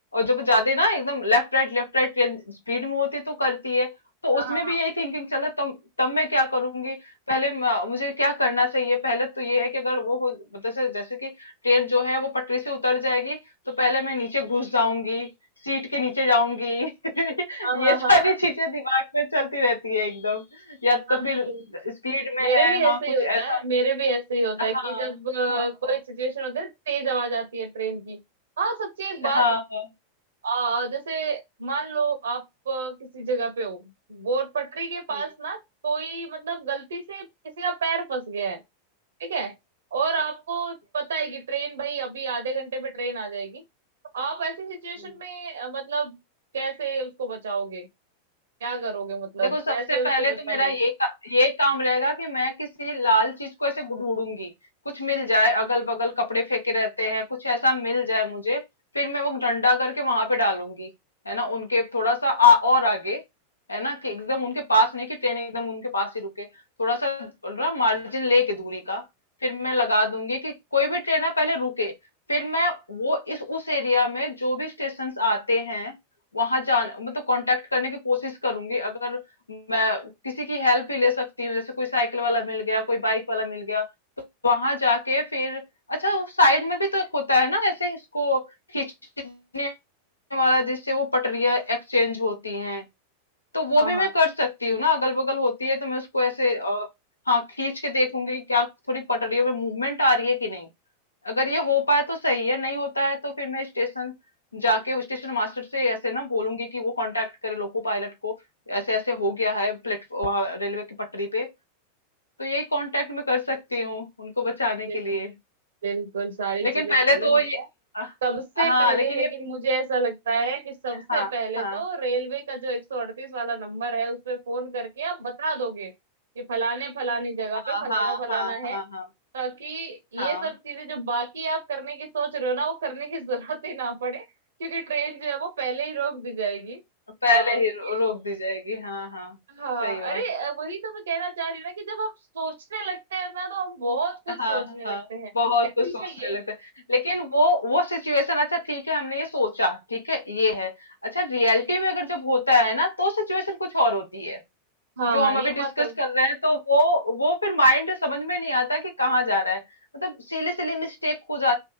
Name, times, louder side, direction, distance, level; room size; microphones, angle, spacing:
voice 1, 0.1-3.9 4.2-7.0 7.3-13.4 13.7-15.3 15.6-21.5 21.8-23.6 24.6-25.1 25.5-25.9 29.2-29.8 35.1-35.2 45.0-45.1 49.4-54.5 54.9-58.6 58.9-60.9 61.3-63.2 63.7-66.5 66.8-69.0 69.4-71.9 72.3-75.9 76.3-79.2 79.5-83.9 84.2-85.6 85.9-88.5 88.7-88.9 89.2-89.7 90.3-92.8 93.5-96.9 97.3-100.7 101.2-104.1 104.5-108.4 108.7-111.5 112.4-115.3 116.6-117.6 117.9-118.1 118.6-119.3 121.1-121.3 121.6-121.8 127.6-129.0 130.2-130.5 137.2-139.4 139.8-140.2 144.4-145.1 145.3-146.4 146.9-150.7 151.0-154.4 155.1-159.6 159.9-161.6, left 2 dB, 80° left, 0.7 m, -24 dB
voice 2, 4.3-4.8 17.6-18.2 21.1-21.7 22.4-28.2 28.6-29.5 30.4-37.3 37.6-38.6 39.2-39.5 39.9-43.6 44.1-46.2 46.5-47.9 48.6-50.7 93.7-94.1 114.9-115.0 115.8-117.6 118.2-125.9 126.4-128.8 129.3-134.2 134.6-136.8 137.3-138.0 139.5-145.3 145.6-146.4 155.0-155.9, right 4 dB, 65° right, 0.8 m, -29 dB
2.6 x 2.3 x 2.2 m
figure-of-eight pair, 90°, 0 cm